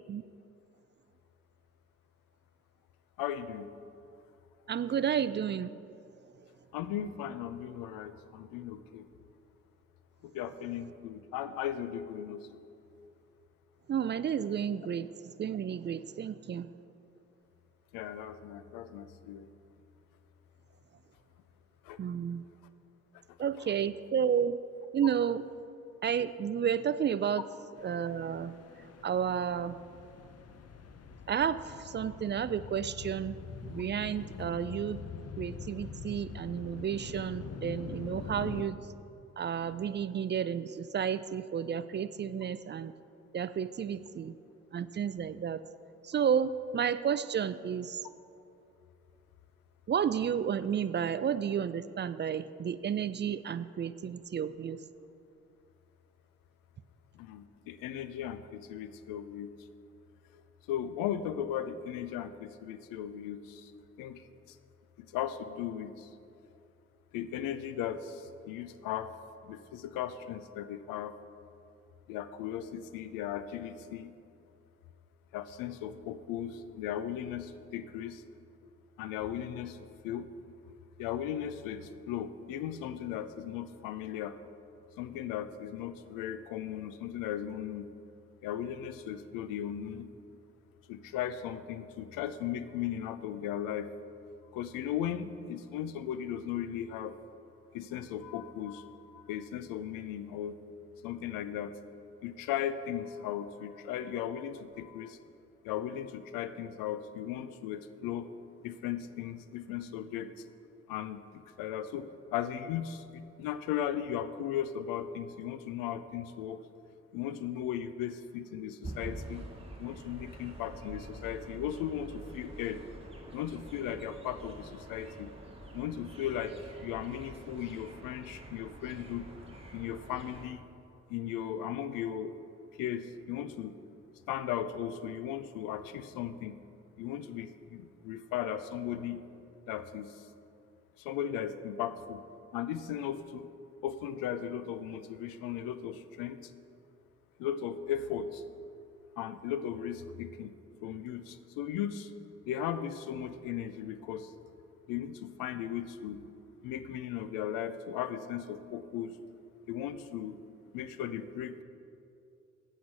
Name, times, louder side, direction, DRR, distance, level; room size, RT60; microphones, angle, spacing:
voice 1, 3.2-3.7 6.7-9.1 10.2-12.6 17.9-19.5 21.8-22.0 23.6-23.7 57.1-59.5 60.7-63.7 64.0-64.6 65.0-66.1 67.1-69.1 69.4-71.1 72.1-74.1 75.3-78.2 79.0-80.3 81.0-84.4 85.0-87.9 88.4-90.1 90.9-93.9 94.5-97.1 97.7-100.6 101.0-101.7 102.2-105.2 105.6-108.3 108.6-110.3 110.9-116.6 117.1-119.5 119.8-122.8 123.3-125.3 125.7-126.5 126.8-129.3 129.7-130.6 131.1-132.3 132.8-133.8 134.3-136.6 137.0-139.2 139.7-140.2 141.0-142.2 142.5-143.5 143.8-146.5 147.4-148.4 149.2-150.5 150.8-152.1 152.5-154.3 154.9-156.2 156.6-159.1 159.7-160.4 160.7-161.6, left 10 dB, 80° left, 12 dB, 0.5 m, -37 dB
voice 2, 4.7-5.7 13.9-15.1 15.4-16.7 22.0-22.4 23.4-24.6 24.9-25.4 26.0-27.4 27.8-28.6 29.0-29.8 31.3-33.4 33.6-35.0 35.4-38.8 39.4-42.9 43.3-44.3 44.7-45.6 46.0-48.0 49.9-54.8, right 8 dB, 35° right, 15 dB, 0.4 m, -31 dB
sound 1, 27.8-38.6, left 6 dB, 50° left, 0.8 m, -44 dB
sound 2, 118.8-130.5, right 1 dB, 15° right, 1.8 m, -47 dB
8.0 x 8.0 x 6.1 m, 2.6 s
hypercardioid pair, 40°, 33 cm